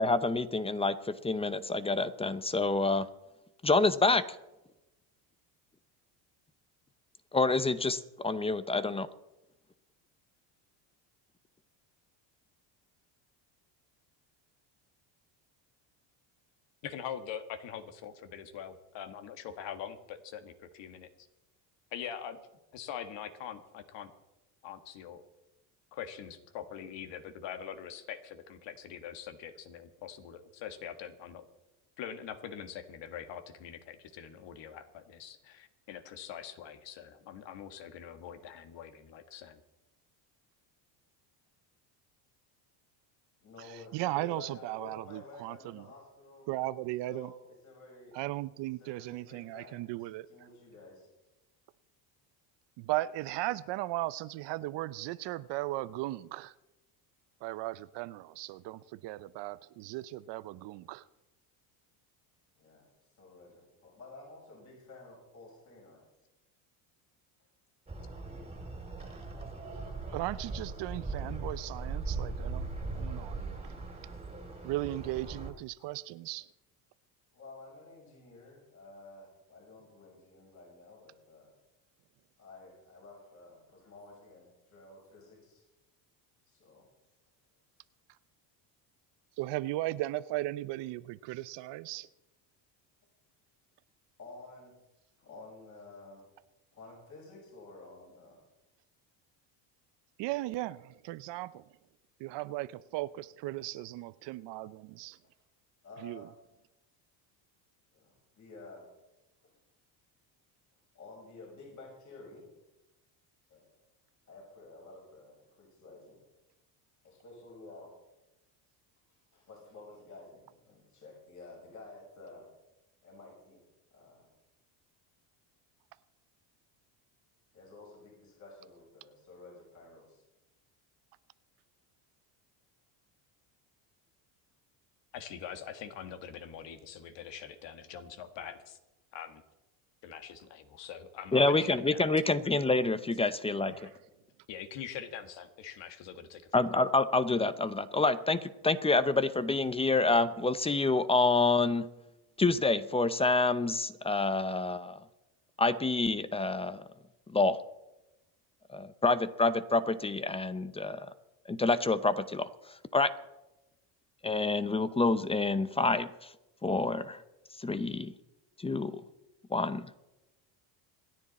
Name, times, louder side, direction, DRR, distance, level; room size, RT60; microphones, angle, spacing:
voice 1, 0.0-3.1 3.6-4.2 7.3-9.1 141.3-143.7 146.5-151.9 152.4-155.0 155.6-156.8 157.3-157.6 158.7-161.1 161.5-162.5 162.9-163.1 164.2-166.3 166.6-167.2 167.6-168.1 168.6-169.0 169.5-169.9, left 3 dB, 10° left, 14 dB, 0.6 m, -27 dB
voice 2, 16.8-21.3 21.9-22.4 22.7-24.1 24.6-25.2 25.9-31.5 32.0-39.6 135.1-138.8 139.1-139.4 140.0-142.0 143.7-143.9 144.5-146.7, left 9 dB, 65° left, 9 dB, 1.8 m, -43 dB
voice 3, 43.4-46.5 47.1-47.4 47.6-48.3 48.8-49.8 50.3-51.1 62.6-62.9 63.2-66.0 77.3-81.5 82.4-85.6 86.5-86.9 94.2-94.8 95.2-96.2 96.7-98.4 105.8-106.3 107.9-108.9 109.4-109.6 110.9-112.5 113.5-113.8 114.3-116.2 117.0-117.9 119.3-122.5 123.0-123.6 123.9-124.3 127.5-130.2, left 3 dB, 35° left, -3 dB, 6.8 m, -52 dB
voice 4, 43.9-45.9 46.5-47.3 48.1-50.3 52.8-56.5 57.4-61.1 70.1-72.7 72.9-73.7 74.6-76.5 89.4-92.1 100.2-101.6 102.2-105.2 106.0-106.2 143.7-143.9, right 17 dB, 60° right, 17 dB, 0.7 m, -37 dB
sound 1, 67.9-75.5, right 3 dB, 15° right, 2.8 m, -39 dB
27.0 x 10.0 x 4.2 m, 0.97 s
cardioid pair, 115°, 47 cm